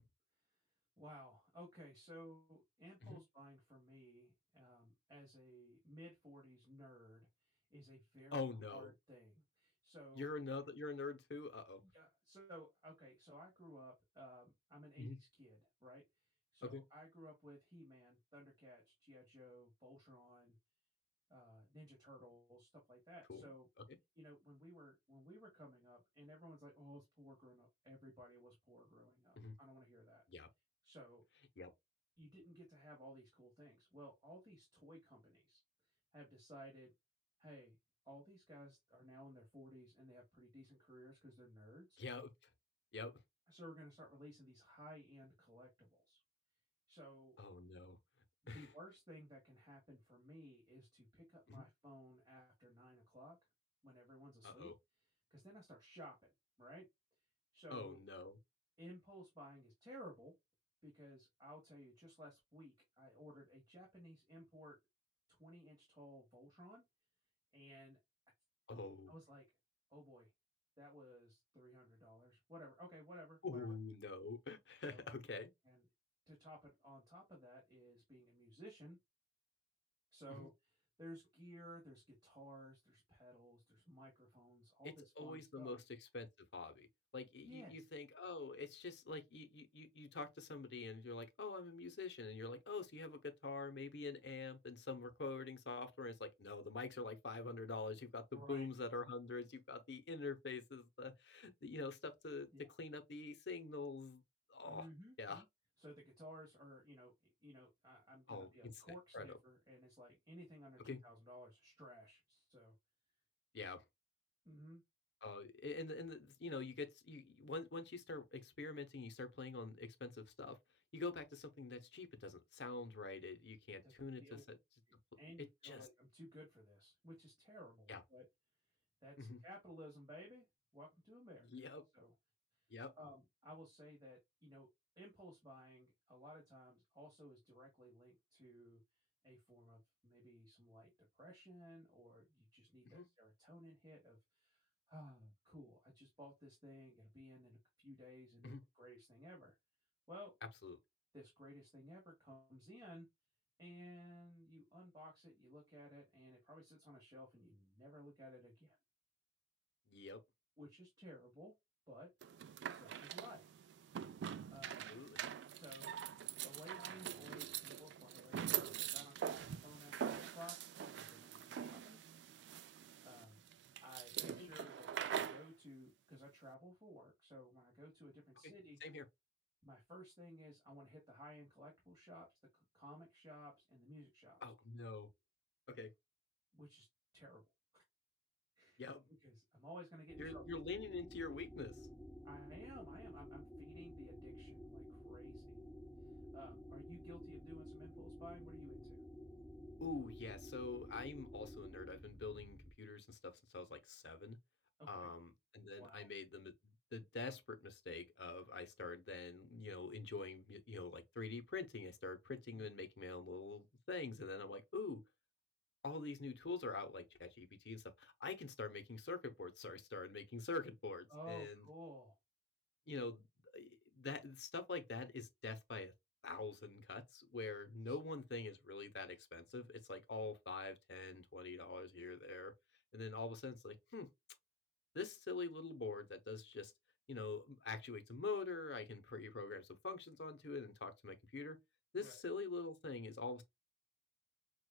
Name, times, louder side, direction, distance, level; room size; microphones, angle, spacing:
voice 1, 1.0-10.3 11.9-16.0 16.5-20.5 21.3-23.7 24.1-30.2 30.8-31.2 32.2-35.6 36.1-36.9 37.4-37.8 38.0-42.0 43.5-46.2 46.9-47.4 48.4-53.4 53.8-54.7 55.3-56.3 56.6-56.9 57.5-58.0 58.8-60.3 60.8-64.8 65.3-66.8 67.5-68.0 69.1-69.4 69.9-70.3 70.8-73.7 74.8-75.0 75.3-75.8 76.3-79.0 80.1-85.8 87.4-87.7 98.3-98.7 102.5-102.7 104.6-105.4 105.8-107.1 107.4-112.7 114.4-114.8 123.8-124.4 125.2-128.2 129.0-130.5 130.7-132.1 133.0-134.7 135.0-138.8 139.2-149.5 150.1-150.3 151.1-153.1 153.6-158.8 160.6-161.5 161.9-162.1 162.6-163.5 164.5-164.9 165.5-166.0 166.4-170.6 170.8-172.0 173.0-173.4 173.8-178.8 179.6-182.3 182.5-184.4 186.5-186.9 187.1-187.4 187.7-187.8 188.6-188.8 189.2-190.4 192.2-195.6 196.0-199.0 204.8-205.1 205.8-206.1 212.5-212.6 221.1-222.2 227.9-228.0 242.0-242.2, equal, 25° right, 1.4 m, -58 dB
voice 2, 8.3-8.9 10.1-11.8 15.0-15.2 16.6-16.8 23.3-23.5 29.4-29.5 30.3-30.5 31.6-31.7 42.0-42.3 42.9-43.2 47.4-48.0 48.5-48.7 51.5-51.7 54.4-54.7 57.7-58.4 68.7-69.1 73.4-75.5 80.3-80.5 84.8-85.8 86.1-86.9 87.1-102.5 102.8-104.2 104.5-104.9 105.2-105.4 108.3-108.7 109.1-109.3 110.9-111.0 113.5-113.8 115.2-120.6 120.9-124.6 125.6-125.8 127.9-128.0 129.2-129.4 131.5-131.8 132.7-132.9 142.8-143.1 148.4-148.6 150.6-150.8 159.9-160.2 164.9-165.2 174.4-174.5 178.4-178.5 178.8-179.0 184.4-185.1 185.7-185.9 188.8-189.1 190.2-191.9 199.8-204.4 204.9-215.0 215.8-221.7 222.9-223.3 223.5-225.9 226.2-232.5 232.9-234.1 234.9-236.7 237.1-241.6 241.9-243.4, left 3 dB, 80° left, 0.8 m, -46 dB
sound 1, 162.2-175.5, right 9 dB, 85° right, 0.3 m, -44 dB
sound 2, 190.1-202.7, equal, 5° left, 0.4 m, -53 dB
6.2 x 2.4 x 2.2 m
head